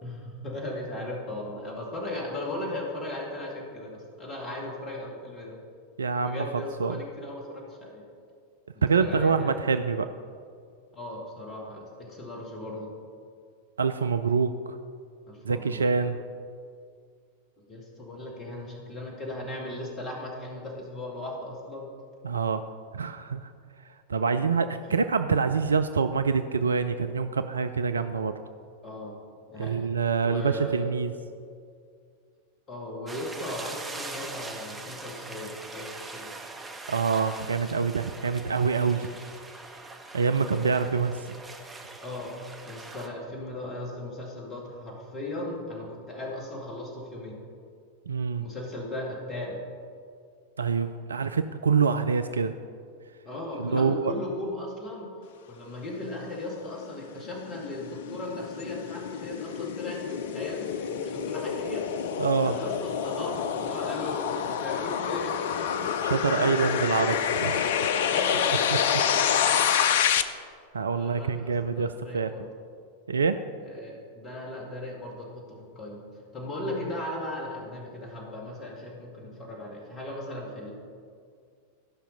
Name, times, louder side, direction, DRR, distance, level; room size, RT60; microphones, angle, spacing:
voice 1, 0.0-5.6 6.2-8.0 8.9-9.6 10.9-12.9 15.3-15.9 17.7-21.9 24.8-24.9 28.8-29.2 29.5-29.9 30.2-31.0 32.7-36.3 40.2-41.1 42.0-42.3 42.6-47.4 48.4-49.6 53.2-55.1 55.5-61.9 62.4-65.9 68.0-69.4 70.9-72.5 73.6-76.0 76.3-80.7, left 1 dB, 25° left, -1 dB, 2.1 m, -37 dB
voice 2, 6.0-6.5 6.8-7.0 8.8-10.1 13.8-14.5 15.4-16.2 22.2-22.6 22.9-23.4 24.1-28.3 29.6-31.1 36.9-39.1 40.1-41.3 48.1-48.5 50.6-52.5 53.6-54.1 62.2-62.6 66.0-67.7 70.7-72.3 73.1-73.4, right 5 dB, 70° right, 9 dB, 0.3 m, -26 dB
sound 1, 33.1-43.1, right 3 dB, 10° right, 0.9 m, -42 dB
sound 2, 57.0-70.2, left 8 dB, 55° left, 0.4 m, -28 dB
13.5 x 5.7 x 5.4 m, 2.2 s
figure-of-eight pair, 90°, 0 cm